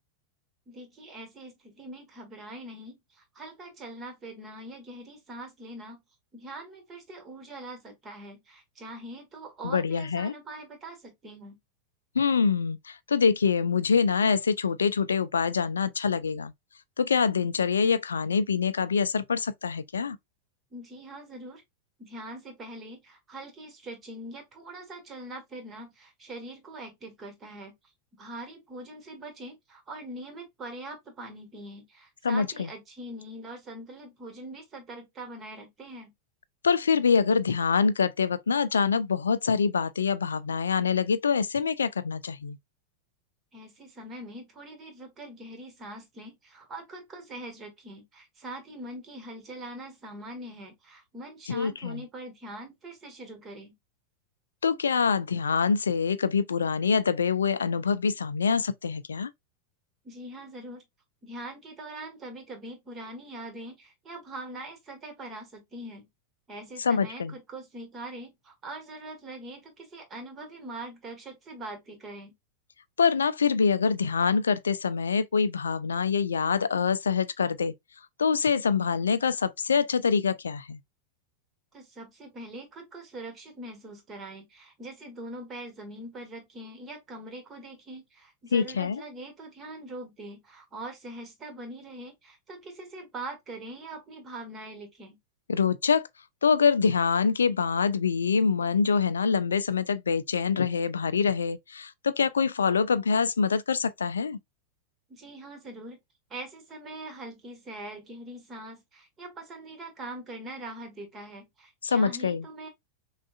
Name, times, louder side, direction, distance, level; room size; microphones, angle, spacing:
voice 1, 0.7-6.0 6.3-11.6 20.7-21.6 22.0-27.7 28.2-36.1 43.5-53.7 60.0-60.8 61.2-66.1 66.5-72.3 81.7-95.2 105.1-106.0 106.3-112.7, right 1 dB, 25° right, 1.6 m, -42 dB
voice 2, 9.6-10.3 12.2-16.5 17.0-20.2 32.2-32.7 36.6-42.6 51.5-52.0 54.6-59.3 66.8-67.3 73.0-77.7 78.2-80.8 88.5-89.0 95.5-96.1 96.4-104.4 111.8-112.5, left 5 dB, 70° left, 0.4 m, -25 dB
6.0 x 2.4 x 2.4 m
figure-of-eight pair, 90°, 0 cm